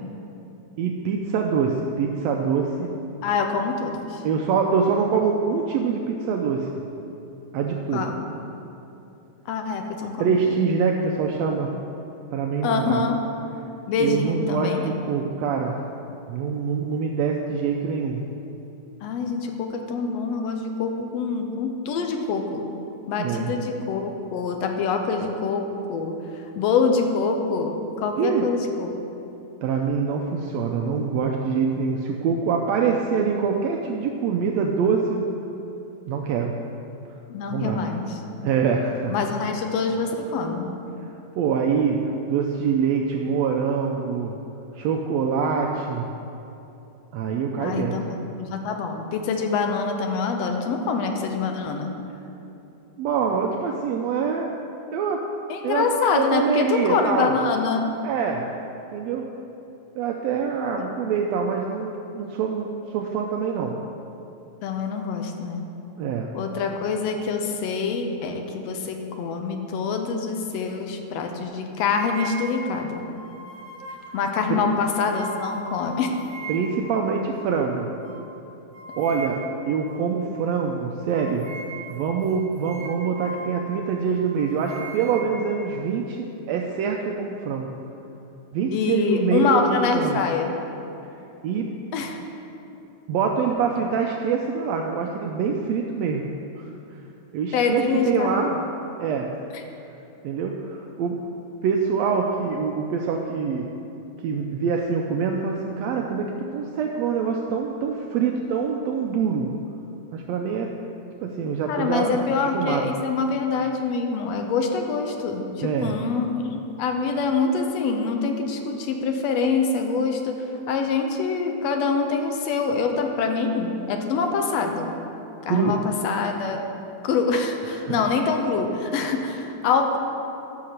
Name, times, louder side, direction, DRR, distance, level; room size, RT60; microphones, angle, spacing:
voice 1, 0.8-2.9 4.2-6.7 7.5-8.0 10.2-11.7 12.3-13.0 14.0-15.8 16.3-18.2 23.2-23.5 28.2-28.5 29.6-35.3 36.1-36.5 37.5-37.8 38.4-39.1 41.4-44.4 44.8-46.1 47.1-48.0 53.0-54.5 54.9-55.3 55.6-55.9 56.1-57.4 58.0-58.4 58.9-59.3 60.0-63.7 66.0-66.3 74.5-74.6 76.5-77.9 79.0-79.4 79.7-81.5 81.9-87.8 88.5-90.2 91.4-91.7 93.1-96.3 96.6-96.7 97.3-98.6 99.0-99.3 100.2-101.2 101.6-103.7 104.2-109.5 110.1-110.7 111.2-112.9 115.6-116.0 125.5-125.8 127.8-128.0, right 6 dB, 80° right, 1 dB, 1.7 m, -25 dB
voice 2, 3.2-4.2 7.9-8.2 9.5-10.3 12.6-13.2 13.9-15.0 19.0-22.7 23.1-25.6 25.9-26.2 26.6-28.9 37.3-38.2 39.1-40.7 47.6-51.9 55.5-57.9 60.8-60.9 64.6-65.6 66.3-73.1 74.1-76.1 88.7-90.5 91.9-92.2 97.5-98.6 111.7-124.9 125.4-126.6 127.0-130.0, left 4 dB, 75° left, 4 dB, 1.8 m, -25 dB
sound 1, 71.8-76.9 77.4-77.6 78.0-78.2 78.7-79.6 79.9-80.1 80.5-80.6 81.1-83.7 84.1-85.9, right 2 dB, 40° right, 1.7 m, -39 dB
11.5 x 5.8 x 6.5 m, 2.9 s
omnidirectional pair, 3.3 m